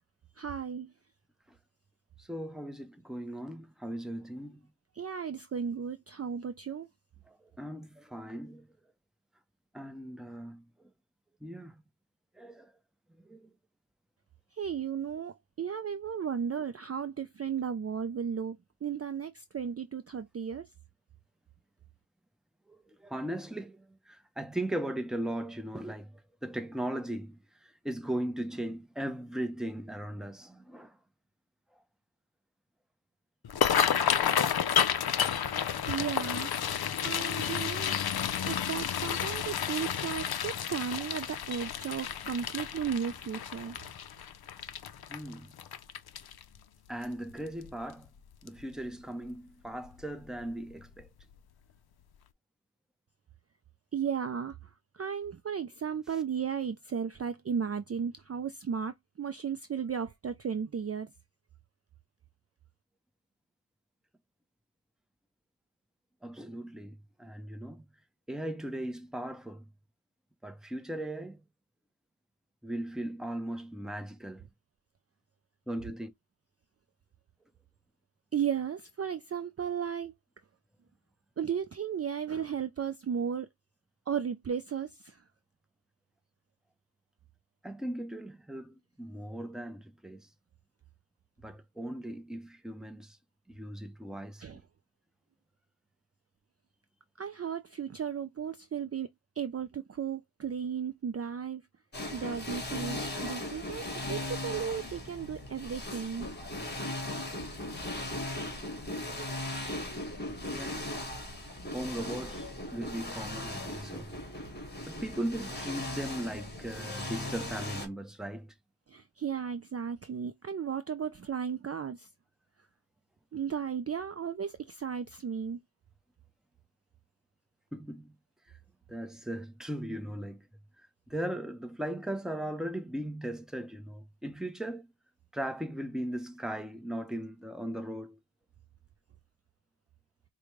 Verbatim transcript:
Hi. So, how is it going on? How is everything? Yeah, it's going good. How about you? I'm fine. And uh, yeah, Hey, you know, you have ever wondered how different the world will look in the next twenty to thirty years? honestly, I think about it a lot, you know, like the technology is going to change everything around us. Yeah, and you know, it's like sometimes it feels like we're standing at the edge of completely new future. And the crazy part, the future is coming faster than we expect. Yeah, and for example, A I itself, like imagine how smart machines will be after twenty years. Absolutely. And you know, A I today is powerful, but future A I will feel almost magical, don't you think? Yes, for example, like do you think A I will help us more or replace us? I think it will help more than replace, but only if humans use it wisely. I heard future robots will be able to cook, clean, drive, diagnose diseases. Basically, they can do everything. Yes, home robots will be common, I think so. But people will treat them like uh, digital family members, right? Yeah, exactly. And what about flying cars? The idea always excites me. That's uh, true, you know, like there the flying cars are already being tested, you know. In future, traffic will be in the sky, not in the on the road.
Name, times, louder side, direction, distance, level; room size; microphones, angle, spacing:
voice 1, 0.4-0.9 5.0-6.9 14.6-20.7 35.9-36.5 37.0-38.0 38.4-43.8 53.9-54.6 54.9-61.1 78.3-80.1 81.4-83.5 84.1-85.2 94.4-94.6 97.2-99.1 99.4-101.6 102.1-103.8 104.1-106.3 118.9-122.1 123.3-125.6, right 7 dB, 35° right, 0.4 m, -35 dB
voice 2, 2.2-4.6 7.3-8.7 9.7-10.6 11.4-11.8 12.4-12.7 13.2-13.5 22.7-31.0 33.7-34.5 45.1-45.5 46.9-48.1 48.4-51.1 66.2-67.8 68.3-69.6 70.4-71.4 72.6-74.4 75.7-76.1 87.6-90.3 91.4-93.2 93.5-94.6 110.5-110.9 111.7-114.1 114.9-118.5 127.7-128.1 128.9-130.4 131.1-134.9 135.3-138.2, right 1 dB, ahead, 0.7 m, -38 dB
sound 1, 33.4-46.6 47.0-47.3 47.6-48.1 48.5-48.6 49.9-50.0 50.4-50.5 51.0-51.1, left 8 dB, 60° left, 0.5 m, -31 dB
sound 2, 101.9-117.9, left 1 dB, 25° left, 1.4 m, -38 dB
4.9 x 2.2 x 3.0 m
wide cardioid pair, 75°, 43 cm